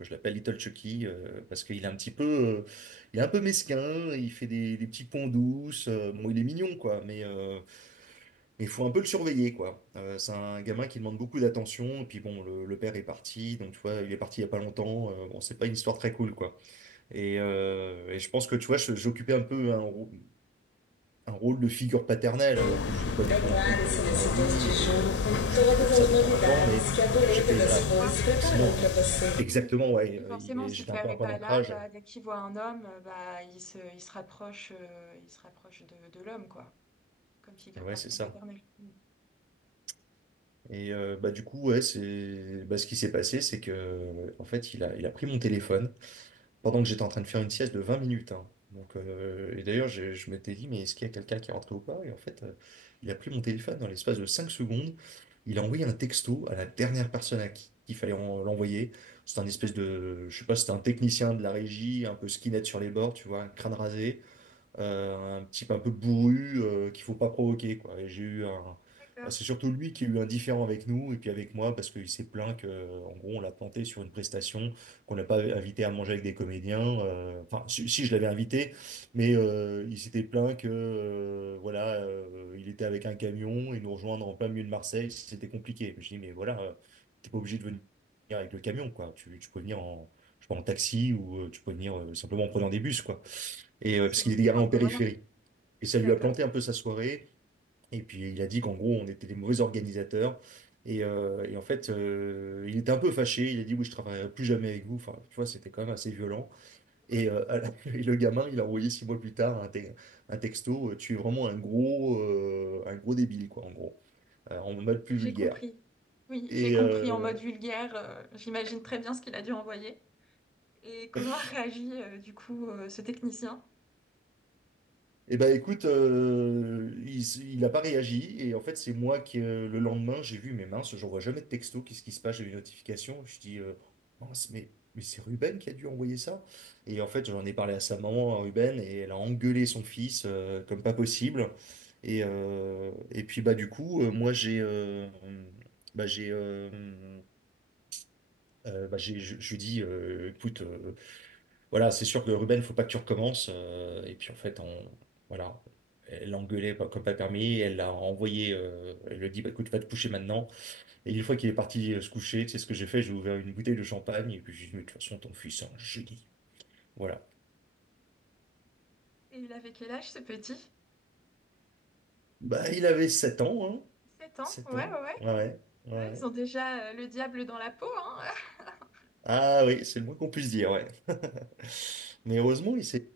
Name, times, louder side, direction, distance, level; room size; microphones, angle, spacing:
voice 1, 0.0-8.3 8.6-20.3 21.3-26.9 27.3-27.8 28.4-28.9 29.4-31.8 37.8-38.3 40.7-46.3 46.6-48.5 48.7-68.8 69.2-86.8 87.3-87.8 88.3-90.1 90.5-95.1 95.8-97.2 97.9-106.8 107.1-113.9 114.5-115.6 116.5-117.3 121.1-121.5 125.3-133.8 134.2-134.7 134.9-145.6 145.9-147.2 147.9-148.0 148.6-151.4 151.7-154.9 155.3-155.6 156.1-166.2 167.0-167.2 172.4-173.9 174.5-174.9 175.2-175.6 175.9-176.2 179.2-183.0, right 3 dB, 45° right, 0.5 m, -31 dB
sound 1, 22.5-29.4, left 5 dB, 80° left, 0.4 m, -25 dB
voice 2, 27.0-28.4 29.5-29.8 30.2-36.7 37.5-39.0 59.6-59.7 69.2-69.4 94.2-94.3 94.7-95.0 96.0-96.3 107.1-107.2 115.1-115.8 116.3-120.0 120.8-123.6 169.3-170.7 174.2-175.2 175.9-179.1, equal, 5° left, 0.5 m, -39 dB
18.5 x 6.3 x 4.4 m
head